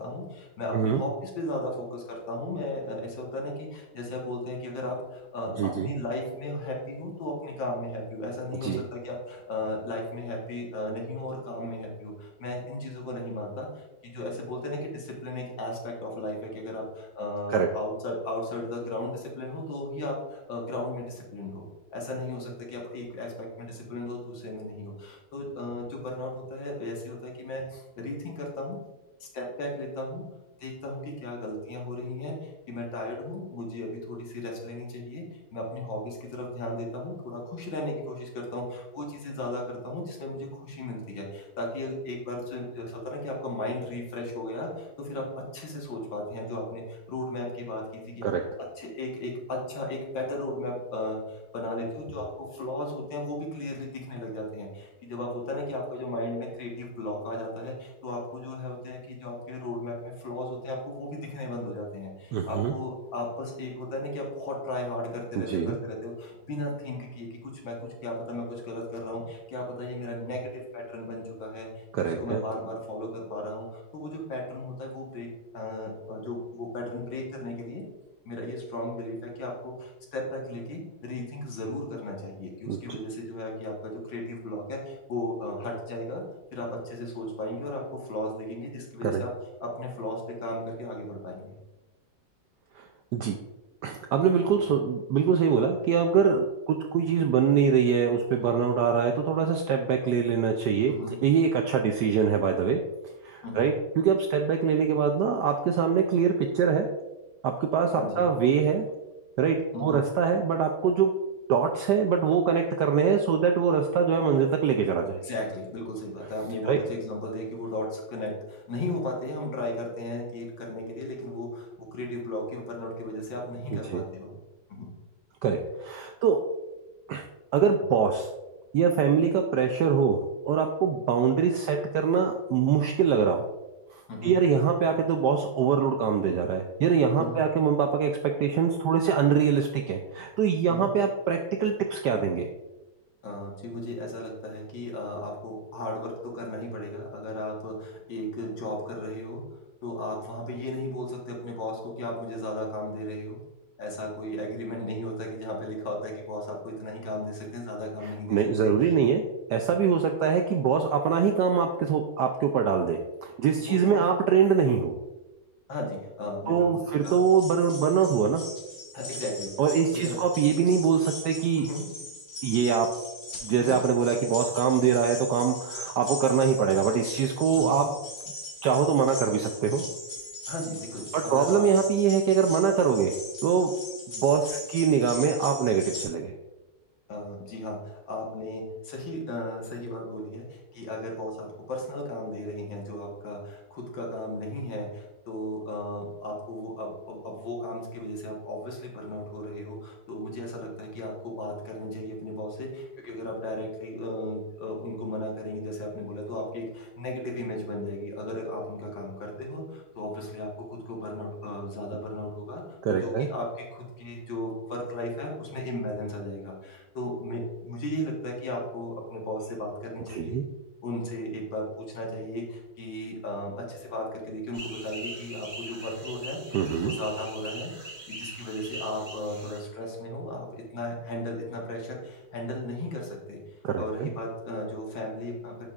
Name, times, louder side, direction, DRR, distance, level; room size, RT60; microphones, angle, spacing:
voice 1, 0.0-5.5 5.8-21.7 21.9-28.8 29.2-30.2 30.6-35.2 35.5-45.2 45.5-48.3 48.8-67.8 68.0-70.4 70.7-75.3 75.5-77.8 78.3-86.2 86.5-89.3 89.6-91.5 100.9-101.2 103.4-103.7 108.0-108.3 109.7-110.0 115.2-124.3 124.7-124.9 134.1-134.4 137.2-137.4 140.7-140.9 143.2-149.4 149.8-153.4 153.8-158.9 163.6-164.0 165.7-166.7 167.0-167.2 168.9-169.5 169.9-170.2 171.6-171.9 173.5-173.8 177.6-177.9 180.5-181.7 187.1-220.4 220.8-226.4 226.8-227.7 228.1-233.4 233.8-235.7, left 1 dB, 65° left, -1 dB, 2.1 m, -35 dB
voice 2, 5.6-5.9 8.6-8.8 17.5-17.7 48.2-48.4 62.3-62.7 65.4-65.8 71.9-72.4 82.7-83.0 89.0-89.2 92.8-92.9 93.1-93.4 93.8-100.9 101.2-102.8 103.2-106.9 107.4-108.8 109.4-111.1 111.5-115.2 116.7-116.8 123.7-124.0 125.4-126.4 127.1-127.2 127.5-128.3 128.7-130.2 130.5-133.4 133.9-138.1 138.4-142.5 158.0-159.2 159.5-164.9 166.5-168.4 169.6-171.7 172.4-172.9 173.4-177.9 178.6-179.8 181.1-183.1 183.4-183.7 184.2-186.3 212.8-213.3 220.1-220.4 226.5-226.9 233.6-234.1, right 7 dB, 85° right, 4 dB, 0.9 m, -24 dB
sound 1, 167.0-186.0, left 2 dB, 35° left, 1.8 m, -40 dB
sound 2, 224.5-229.6, right 1 dB, 25° right, 1.7 m, -41 dB
10.5 x 4.9 x 2.4 m, 1.1 s
omnidirectional pair, 2.3 m